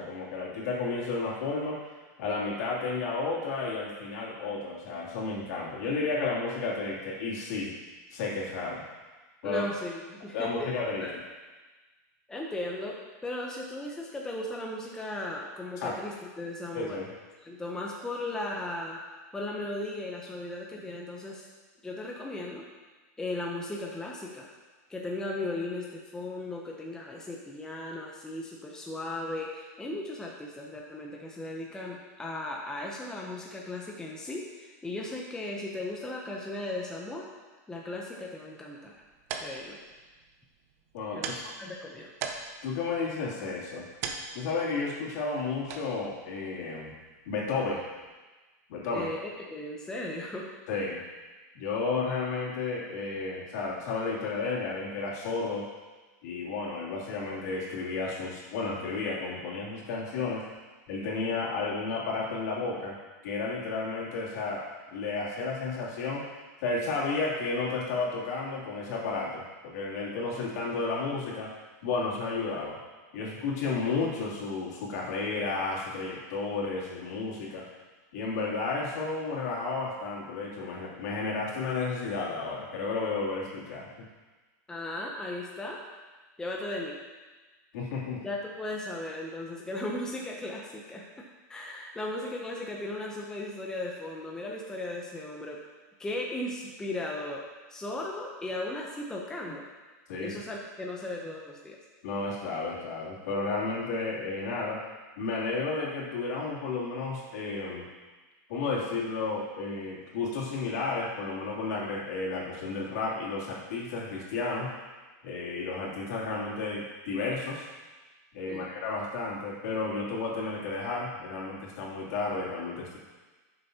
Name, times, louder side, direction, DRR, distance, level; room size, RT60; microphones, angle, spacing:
voice 1, 0.0-1.8 2.2-7.7 8.1-8.8 9.4-9.7 10.3-11.1 15.8-15.9 16.7-17.1 40.9-41.3 42.6-43.9 44.3-46.9 47.2-47.8 48.7-49.1 50.7-51.0 51.5-55.7 56.2-60.4 60.9-62.9 63.2-64.6 64.9-66.3 66.6-71.5 71.8-72.8 73.1-77.6 78.1-84.1 87.7-88.2 100.1-100.4 102.0-104.8 105.2-107.9 108.5-114.7 115.2-117.7 118.3-123.0, left 3 dB, 70° left, -5 dB, 2.8 m, -32 dB
voice 2, 9.4-10.7 11.0-11.2 12.3-17.0 17.4-19.0 19.3-21.5 21.8-22.7 23.2-24.5 24.9-37.3 37.7-39.0 39.4-39.8 41.1-42.1 48.9-50.5 84.7-85.8 86.4-87.0 88.2-91.2 91.5-95.6 96.0-99.7 100.2-101.8 118.5-118.7, left 2 dB, 5° left, -1 dB, 0.7 m, -37 dB
sound 1, 38.8-48.1, right 5 dB, 60° right, 0.9 m, -43 dB
11.0 x 6.8 x 2.8 m, 1.3 s
supercardioid pair, 155°, 9 cm